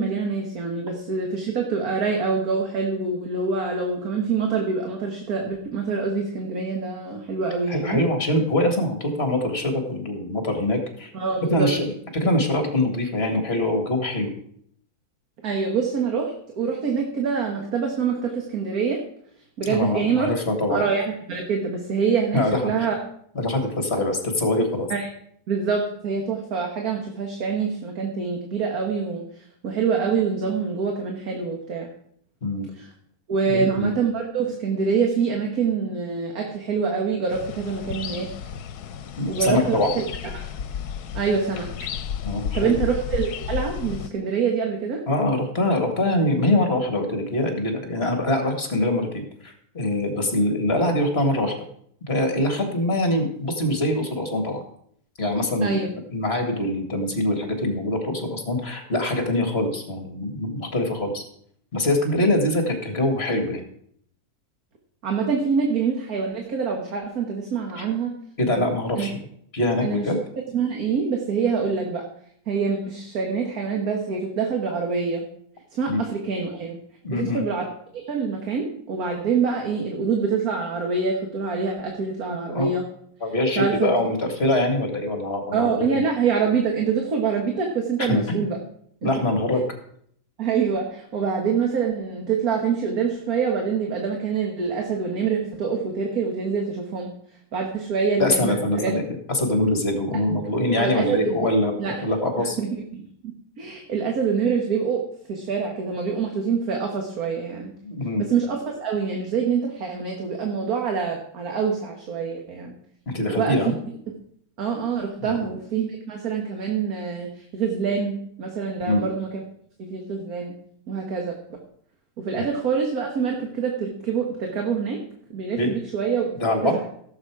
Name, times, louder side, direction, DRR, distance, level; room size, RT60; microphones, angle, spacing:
voice 1, 0.0-8.0 11.1-11.7 15.4-19.0 19.6-20.3 20.7-23.0 24.9-25.1 25.5-31.9 32.8-32.9 33.3-38.3 39.3-40.0 40.3-40.4 41.1-41.7 42.5-45.0 55.6-56.0 65.0-68.2 68.5-68.7 68.9-69.1 69.8-70.1 70.5-72.1 72.5-75.2 75.7-76.8 77.1-77.7 77.9-82.8 83.6-83.9 85.5-88.6 89.0-89.1 90.4-97.1 97.5-98.9 100.1-100.2 100.8-101.3 101.8-102.0 102.4-107.7 108.2-112.7 113.3-113.7 114.6-119.4 119.8-120.6 120.9-121.4 122.2-125.0 125.3-126.3 126.6-126.9, right 5 dB, 65° right, 2 dB, 1.9 m, -25 dB
voice 2, 7.7-11.1 11.5-11.9 12.1-14.3 19.6-20.8 22.3-22.9 23.4-24.9 32.4-32.7 33.5-33.9 39.2-39.9 42.2-42.8 45.1-51.5 52.1-54.6 55.2-55.8 56.1-61.2 61.7-63.7 67.8-67.9 68.4-69.1 69.5-70.2 75.9-76.0 77.0-77.4 82.5-82.7 83.2-86.0 88.1-88.4 89.0-89.6 98.2-102.6 107.8-108.2 113.1-113.7 115.2-115.6 118.8-119.0 122.4-122.5 125.6-125.7 126.4-126.8, left 1 dB, 40° left, 4 dB, 2.1 m, -24 dB
sound 1, 37.3-44.1, left 8 dB, 80° left, 1.3 m, -32 dB
16.0 x 7.5 x 4.8 m, 0.66 s
omnidirectional pair, 1.7 m